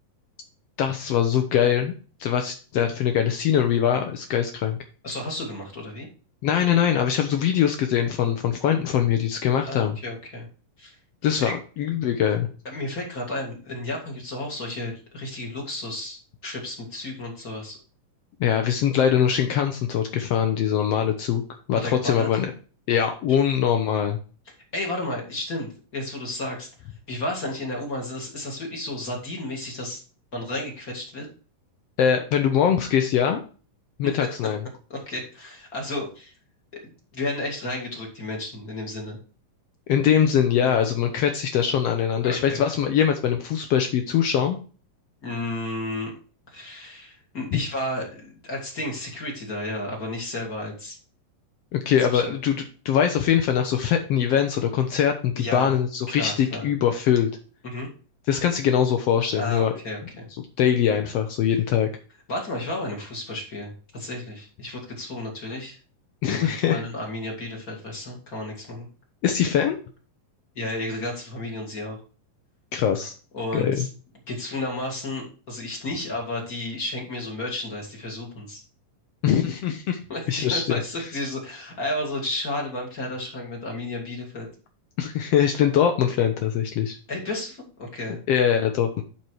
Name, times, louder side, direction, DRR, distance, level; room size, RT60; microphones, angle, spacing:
voice 1, 0.8-1.9 2.2-4.8 6.4-9.9 11.2-12.5 18.4-21.4 21.7-22.5 22.9-24.2 32.0-33.4 34.0-34.6 39.9-44.6 47.5-47.6 51.7-57.3 58.3-59.7 60.6-61.9 66.2-66.8 69.2-69.8 72.7-73.1 73.5-73.8 79.2-80.0 80.3-80.8 85.0-87.0 88.3-89.0, left 9 dB, 85° left, 5 dB, 1.3 m, -22 dB
voice 2, 5.0-6.1 9.6-10.5 10.8-11.0 11.4-11.5 12.6-17.8 21.8-22.3 23.3-23.4 24.7-26.7 27.1-30.0 30.3-31.3 34.9-36.3 37.1-39.2 42.2-42.6 45.2-46.1 46.5-51.0 52.1-52.3 55.4-55.7 56.1-56.7 57.6-57.9 59.4-60.3 62.3-65.8 66.2-68.9 70.5-72.0 73.3-73.9 74.3-78.6 80.1-84.5 87.1-88.2, left 1 dB, 30° left, -1 dB, 2.6 m, -32 dB
10.5 x 4.5 x 4.7 m, 0.37 s
omnidirectional pair, 3.9 m